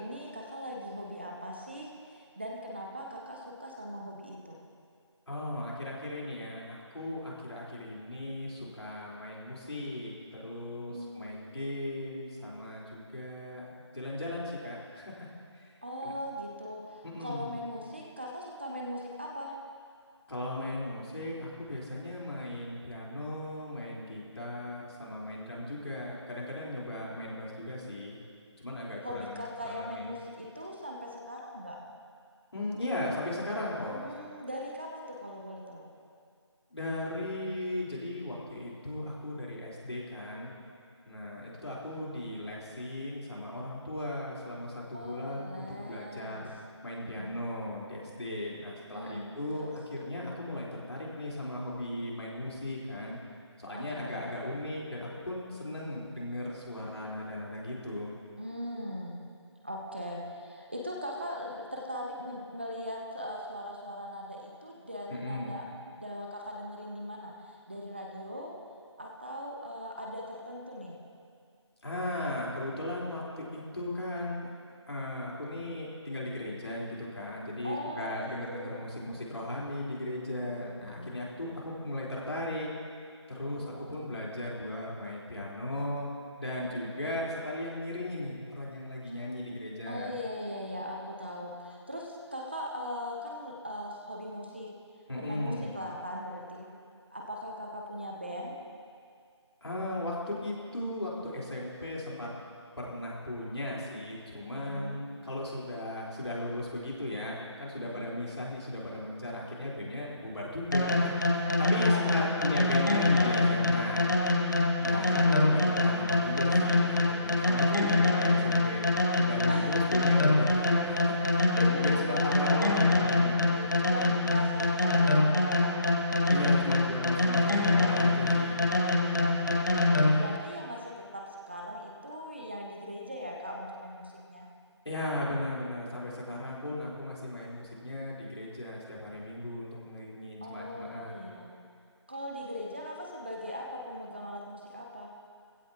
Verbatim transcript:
ini kakak lagi hobi apa sih? Dan kenapa kakak suka sama hobi itu? Oh, akhir-akhir ini ya, aku akhir-akhir ini suka main musik, terus main game, sama juga jalan-jalan sih, Kak. Oh gitu. Kalau main Mm-mm. musik, kakak suka main musik apa? Kalau main musik, aku biasanya main piano, main gitar, sama main drum juga. Kadang-kadang nyoba main bass juga sih, cuman agak Hobi kurang kakak yang main uh, musik itu sampai sekarang nggak? hmm, iya, sampai sekarang kok. Hmm, dari kapan tuh kalau boleh tahu? Dari jadi waktu itu aku dari S D kan. Nah, itu tuh aku dilesin sama orang tua selama satu Oh, bulan untuk belajar les. main piano di S D. Nah, setelah itu Terus? akhirnya aku mulai tertarik nih sama hobi main musik kan. Soalnya agak-agak Hmm. unik dan aku pun seneng denger suara nada-nada gitu. Hmm. Oke. Itu kakak tertarik me- melihat uh, suara-suara nada itu dari nada Mm-mm. da- kakak dengerin di mana? Dari radio atau uh, ada tertentu nih? Ah, kebetulan waktu itu kan eh, aku nih tinggal di gereja gitu kan. Jadi suka denger-denger Oh. musik-musik rohani di gereja. Nah, akhirnya aku tuh aku mulai tertarik. Terus aku pun belajar buat main piano dan juga sekalian ngiringin nih orang yang lagi nyanyi di gereja. Oh iya iya iya iya, aku tahu. Terus kakak uh, kan uh, hobi musik, bermain musik lah Mm-mm. kan berarti. Apakah kakak punya band? Ah, waktu itu waktu S M P sempat pernah punya sih, cuman kalau sudah sudah lulus begitu ya, kan sudah pada misah nih, sudah pada mencar, akhirnya bandnya bubar juga. Tapi sempat punya band lagi di S M A. Nah, cuman baru beberapa tahun juga sih, sama kayak kakak sampai habis lulus kuliah baru aku band sebat apa-apa. Iya, cuman buat iseng-iseng doang aja sih. Berarti yang masih tetap sekarang itu yang di gereja ya kak untuk main musiknya? Ya, benar-benar. Sampai sekarang pun aku masih main musiknya di gereja setiap hari Minggu untuk mengiringi Oh jemaat-jemaat. iya. Kalau di gereja kakak sebagai apa? Pemegang alat musik apa?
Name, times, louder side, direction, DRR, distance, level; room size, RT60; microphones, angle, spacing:
voice 1, 0.0-4.6 10.9-11.4 15.8-19.5 29.0-31.8 33.9-35.9 44.9-46.5 47.0-47.4 48.9-49.8 53.7-54.2 58.4-59.2 59.6-65.6 65.9-68.5 69.0-71.0 77.6-78.8 80.3-80.6 83.4-84.2 86.6-87.0 89.1-89.3 89.9-94.7 95.2-96.7 97.1-98.6 104.5-105.0 107.8-108.1 111.8-112.9 114.9-115.4 119.5-119.9 121.5-122.8 123.5-125.8 129.1-129.6 130.1-134.5 136.3-136.9 140.4-141.6 142.1-145.1, equal, 20° right, -1 dB, 0.8 m, -40 dB
voice 2, 5.3-15.3 16.0-16.1 17.0-17.6 20.3-28.2 28.6-30.1 32.5-34.1 36.7-40.5 41.1-46.5 46.8-53.2 53.6-58.1 65.1-65.6 71.8-74.5 74.9-82.7 83.3-86.1 86.4-90.1 95.1-95.7 99.6-102.3 102.8-114.1 114.8-118.9 119.2-121.5 121.8-123.6 126.3-128.6 134.8-141.2, left 1 dB, 65° left, -5 dB, 4.3 m, -37 dB
sound 1, 110.7-130.4, left 2 dB, 40° left, 1.1 m, -25 dB
20.0 x 16.0 x 3.0 m, 2.2 s
figure-of-eight pair, 175°, 15 cm